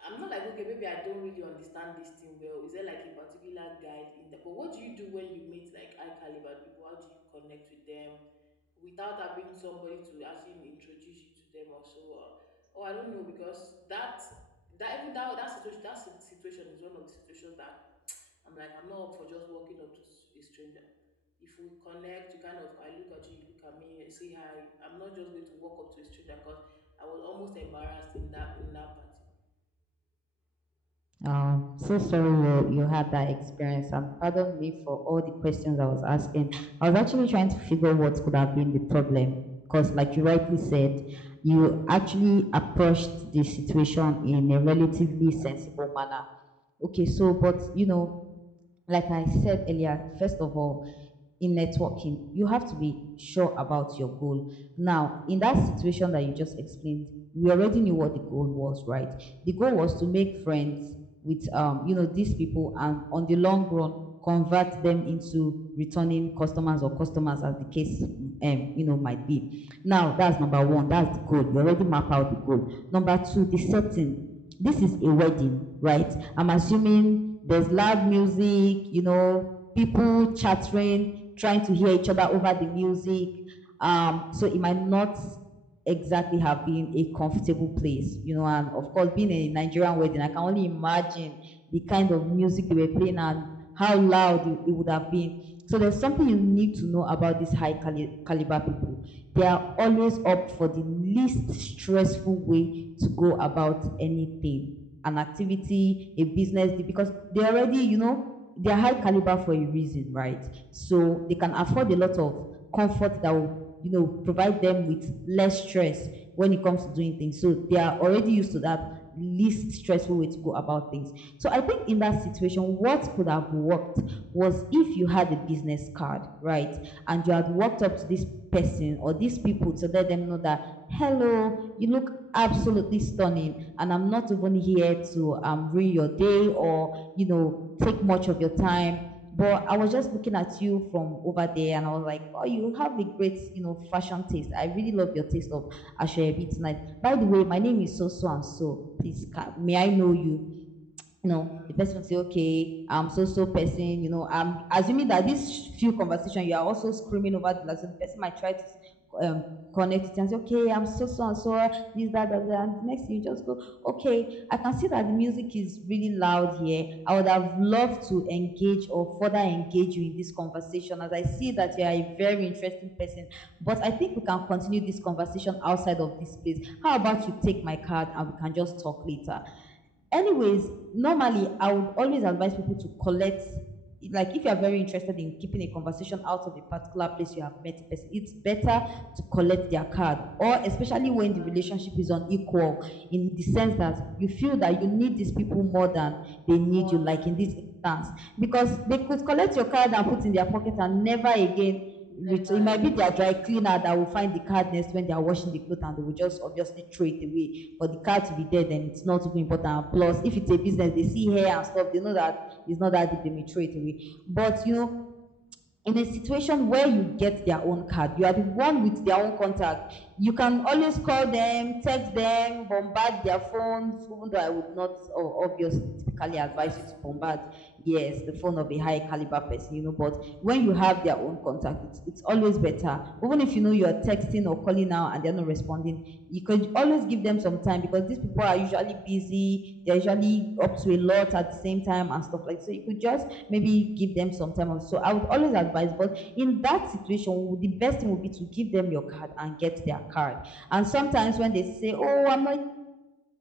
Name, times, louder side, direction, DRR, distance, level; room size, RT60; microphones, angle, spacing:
voice 1, 0.0-8.2 8.8-12.3 12.7-14.1 14.8-17.7 18.1-20.7 21.4-29.1 151.2-151.8 173.2-173.3 184.0-184.1 185.8-185.9 187.6-187.7 188.1-188.2 191.0-191.5 196.6-197.3 202.1-203.0 226.3-227.4, left 3 dB, 20° left, -1 dB, 2.2 m, -43 dB
voice 2, 31.2-39.3 39.7-43.1 43.3-46.2 46.9-48.1 48.9-50.8 51.4-54.4 54.8-56.5 56.8-57.1 57.3-60.7 61.2-63.9 64.2-69.4 69.8-72.6 72.9-74.2 74.6-77.2 77.4-79.4 79.8-81.1 81.4-83.3 83.8-85.3 85.9-93.5 93.8-95.3 95.7-99.0 99.3-102.7 103.0-104.7 105.0-108.2 108.6-110.4 110.7-112.3 112.7-113.5 113.8-115.0 115.2-116.0 116.4-118.8 119.1-123.8 124.1-128.3 128.5-130.6 130.9-131.5 131.8-132.0 132.3-136.9 137.2-137.5 137.8-139.0 139.3-146.8 147.0-150.4 151.2-151.5 151.8-158.5 159.1-159.4 159.7-163.6 163.8-164.2 164.5-176.1 176.4-179.4 180.1-180.6 180.9-182.7 183.0-183.3 184.0-186.4 186.7-187.7 188.1-189.0 189.3-197.5 197.8-201.8 202.2-206.7 207.0-212.3 212.7-214.9 215.9-225.8 226.2-226.7 227.0-227.4 227.9-230.1 230.4-231.8 232.2-236.0 236.3-239.6 239.9-246.8 247.1-252.6, right 2 dB, 5° right, 7 dB, 0.5 m, -25 dB
6.6 x 5.9 x 5.9 m, 1.1 s
cardioid pair, 60°, 45 cm